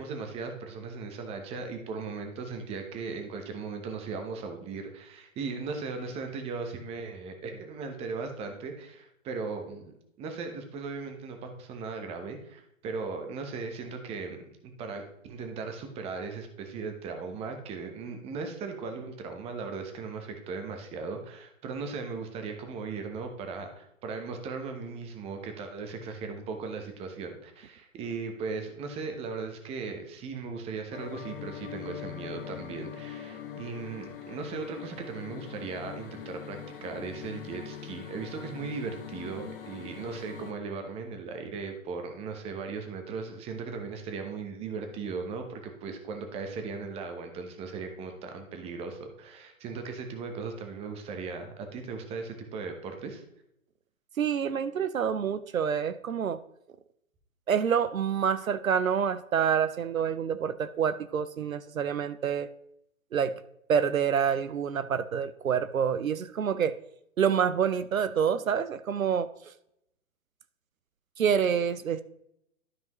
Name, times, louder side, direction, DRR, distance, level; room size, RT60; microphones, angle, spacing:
voice 1, 0.0-53.2, right 4 dB, 15° right, 5 dB, 0.9 m, -38 dB
sound 1, 30.9-40.5, left 8 dB, 40° left, 1.5 m, -42 dB
voice 2, 54.2-56.4 57.5-62.5 63.1-63.4 63.7-66.7 67.2-69.5 71.2-72.0, right 7 dB, 75° right, 14 dB, 0.6 m, -27 dB
12.5 x 5.3 x 3.0 m, 0.78 s
figure-of-eight pair, 125°, 41 cm